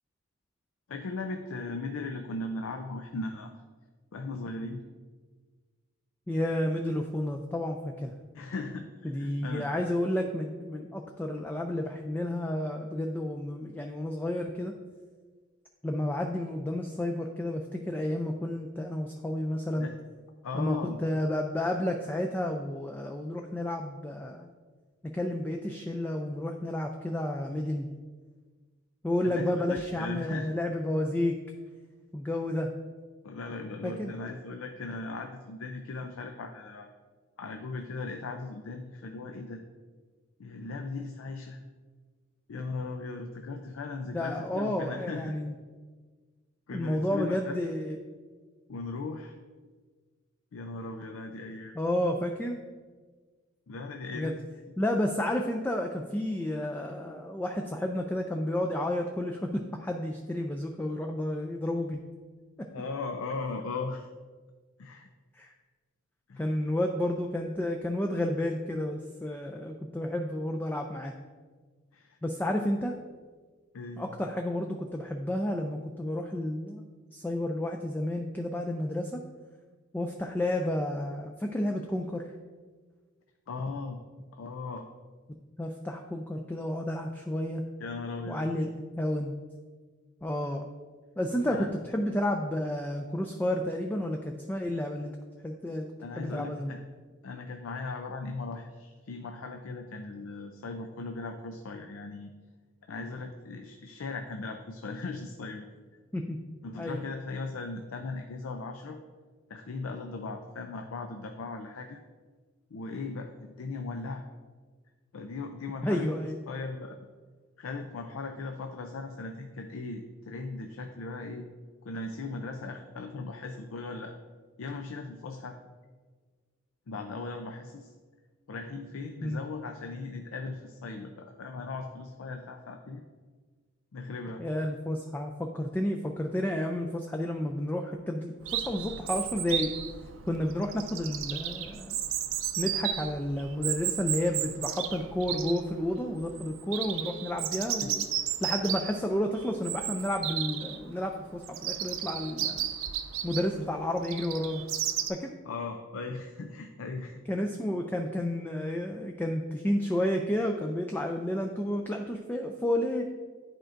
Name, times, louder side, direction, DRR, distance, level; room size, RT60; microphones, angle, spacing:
voice 1, 0.9-3.5 4.1-4.8 8.3-9.7 19.7-19.9 20.4-21.0 29.2-30.5 33.2-36.9 37.4-39.6 40.4-41.6 42.5-45.3 46.7-47.6 48.7-49.3 50.5-51.8 53.7-54.4 62.7-64.1 64.8-65.1 66.3-66.5 71.9-72.2 73.7-74.0 83.5-84.0 84.3-84.9 87.8-88.4 91.5-91.7 96.0-96.8 97.2-102.3 102.8-105.7 106.6-109.0 109.5-112.0 112.7-114.2 115.1-116.1 116.5-117.0 117.6-121.5 121.8-124.1 124.6-125.6 126.9-127.9 128.5-133.0 133.9-134.4 147.8-147.9 155.5-157.2, left 3 dB, 85° left, 5 dB, 0.4 m, -38 dB
voice 2, 6.3-8.1 9.0-14.7 15.8-19.9 20.5-24.5 25.1-27.9 29.0-31.3 32.1-32.7 33.8-34.1 44.1-45.5 46.7-48.0 51.8-52.6 54.1-54.3 54.8-62.0 65.4-65.5 66.4-71.1 72.2-72.9 74.0-76.8 77.1-79.2 79.9-82.2 85.6-87.6 88.3-88.7 89.0-89.3 90.2-90.6 91.2-91.7 91.9-95.1 95.4-95.9 96.2-96.8 106.1-106.4 106.8-107.0 115.8-116.4 129.2-129.4 134.4-139.7 140.3-142.0 142.6-148.1 148.4-152.7 153.2-154.6 155.1-155.3 157.3-163.1, left 1 dB, 10° left, 2 dB, 0.3 m, -31 dB
Chirp tweet, 138.4-155.1, right 10 dB, 70° right, 0.4 m, -34 dB
10.5 x 4.5 x 2.5 m, 1.4 s
head